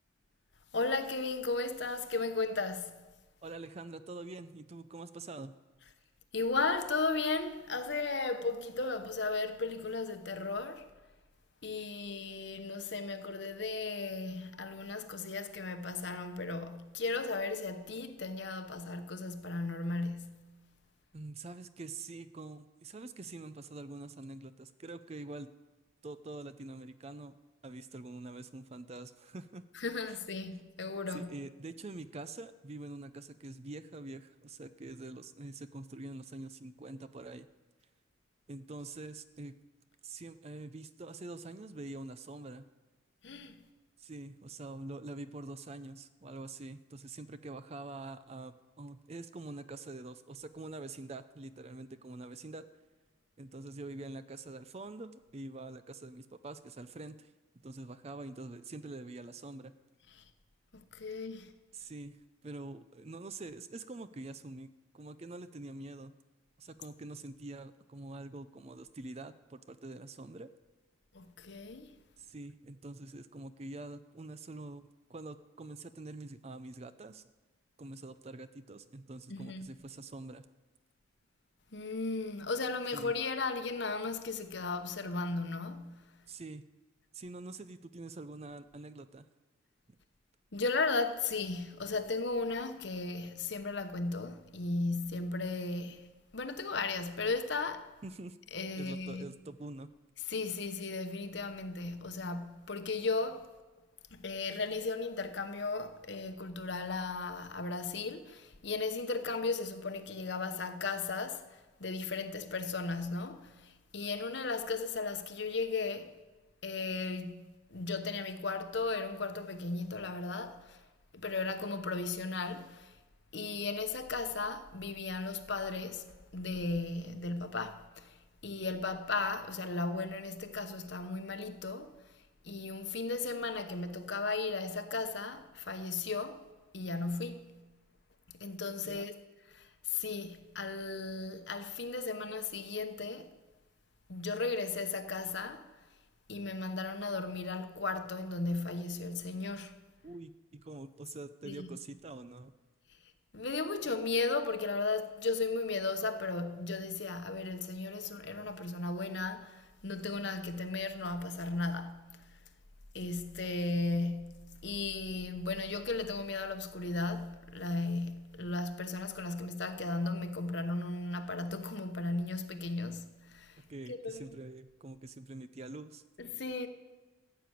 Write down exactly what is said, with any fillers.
Hola Kevin, ¿cómo estás? ¿Qué me cuentas? Hola Alejandra, ¿todo bien? ¿Y tú cómo has pasado? Igual, todo bien. Hace poquito me puse a ver películas de terror y no sé, me acordé de algunas cosillas que me pasaron, pero quiero saber si a ti te han llegado a pasar cosas paranormales. Mm, Sabes que sí, con... sabes que sí me han pasado algunas anécdotas. Creo que igual to- todo latinoamericano ha visto alguna vez un fantasma. Sí, seguro. Sí, eh, de hecho en mi casa vivo en una casa que es vieja, vieja, o sea que es de los, eh, se construyó en los años cincuenta por ahí. Entonces, eh, siem- he visto, hace dos años veía una sombra. Sí, o sea, lo- la vi por dos años o algo así. Entonces, siempre que bajaba a, oh, es como una casa de dos, o sea, como una vecindad, literalmente como una vecindad. Entonces, yo vivía en la casa de al fondo, e iba a la casa de mis papás, que es al frente. Entonces, bajaba y entonces siempre le veía la sombra. Ok. Sí, pero no, no sé, es, es como que ya asumí, como que no le tenía miedo. O sea, como que no sentía como algo como de hostilidad por parte de la sombra. Ok. Sí, entonces es como que ya una solo, cuando comencé a tener mis, a mis gatas, comencé a adoptar gatitos, entonces como que se fue esa sombra. Mm, o sea, a lo mejor y Sí, era alguien nada más que se quedaba observando, ¿no? sí, sí, no, no sé si tú tienes alguna anécdota. Yo la verdad sí, o sea, tengo una que siempre la cuento y siempre, bueno, tengo varias, pero esta, Es la to- eh, es top uno. sí, sí, sí, definitivamente, o sea, porque yo eh, realicé un intercambio eh, cultural a, a Brasil y en ese intercambio se supone que llegabas a casas de diferentes personas, ¿no? Y en una de las casas a las que yo llegué, eh, yo tenía mi cuarto, era un cuarto pequeñito, la verdad, pero era como provisional. Y en esa casa vivían los padres de, del papá. Y el papá, o sea, el abuelo en este caso, estaba muy malito. Y un fin de semana que me tocaba ir a esa casa, falleció y ya no fui. Entonces, ¿Ya? sí, al, al fin de semana siguiente, yo regresé a esa casa y me mandaron a dormir al cuarto en donde falleció el señor. Uy, y como, o sea, ¿te dio Sí. cosita o no? Me dio mucho miedo porque la verdad yo soy muy miedosa, pero yo decía, a ver, el señor es un- era una persona buena, no tengo nada que temer, no va a pasar nada. Este, y bueno, yo que le tengo miedo a la oscuridad, la- las personas con las que me estaba quedando me compraron un aparato como para niños pequeños. Que, que siempre, como que siempre emitía luz. Sí,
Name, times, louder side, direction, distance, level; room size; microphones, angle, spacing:
voice 1, 0.7-2.9 6.3-10.9 11.6-20.5 29.7-31.3 43.2-43.6 60.7-61.5 71.1-71.9 79.3-79.7 81.7-86.1 90.5-96.1 96.3-97.9 98.5-99.3 100.2-103.5 104.1-116.1 116.6-120.8 121.1-123.0 123.3-132.0 132.4-136.4 136.7-137.6 138.3-139.1 139.5-143.3 144.1-145.7 146.3-149.7 151.4-151.8 153.3-162.3 162.9-174.4 176.2-176.7, left 3 dB, 55° left, 0.9 m, -35 dB
voice 2, 3.4-5.5 21.1-25.5 26.0-27.3 27.6-29.6 30.1-30.2 31.1-37.5 38.5-39.5 40.0-42.7 44.0-52.7 53.4-57.3 57.6-59.7 61.7-64.7 64.9-66.1 66.6-70.5 72.2-74.8 75.1-77.2 77.8-80.4 82.9-83.1 86.3-86.6 87.1-89.3 89.9-90.0 98.0-98.4 98.7-99.9 138.9-139.1 150.0-152.5 173.7-176.0, right 2 dB, 30° right, 0.5 m, -45 dB
14.5 x 6.8 x 9.1 m
head